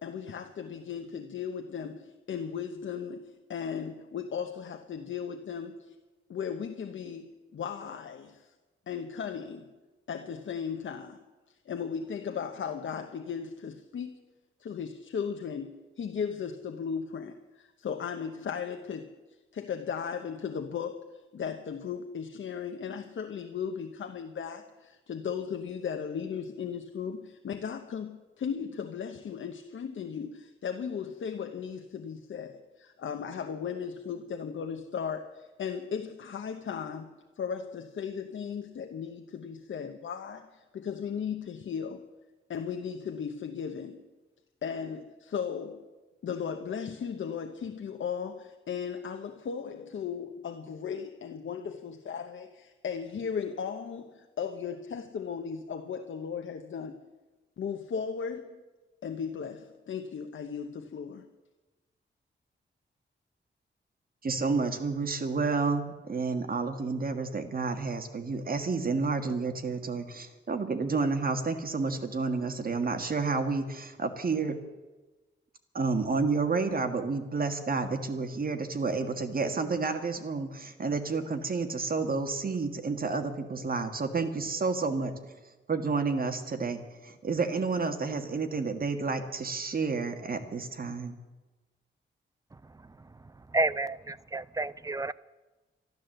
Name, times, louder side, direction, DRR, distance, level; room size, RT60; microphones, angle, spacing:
voice 1, 0.0-5.9 6.3-8.5 8.9-9.7 10.1-11.2 11.7-14.1 14.6-19.2 19.5-42.1 42.5-44.0 44.6-45.9 46.2-57.0 57.6-58.6 59.0-61.3, left 7 dB, 70° left, 5 dB, 0.9 m, -36 dB
voice 2, 64.2-74.6 75.7-85.1 85.7-91.2, right 4 dB, 45° right, 6 dB, 1.7 m, -30 dB
voice 3, 92.5-95.1, right 2 dB, 15° right, 16 dB, 0.4 m, -32 dB
13.0 x 12.0 x 7.8 m, 1.2 s
wide cardioid pair, 115°, 21 cm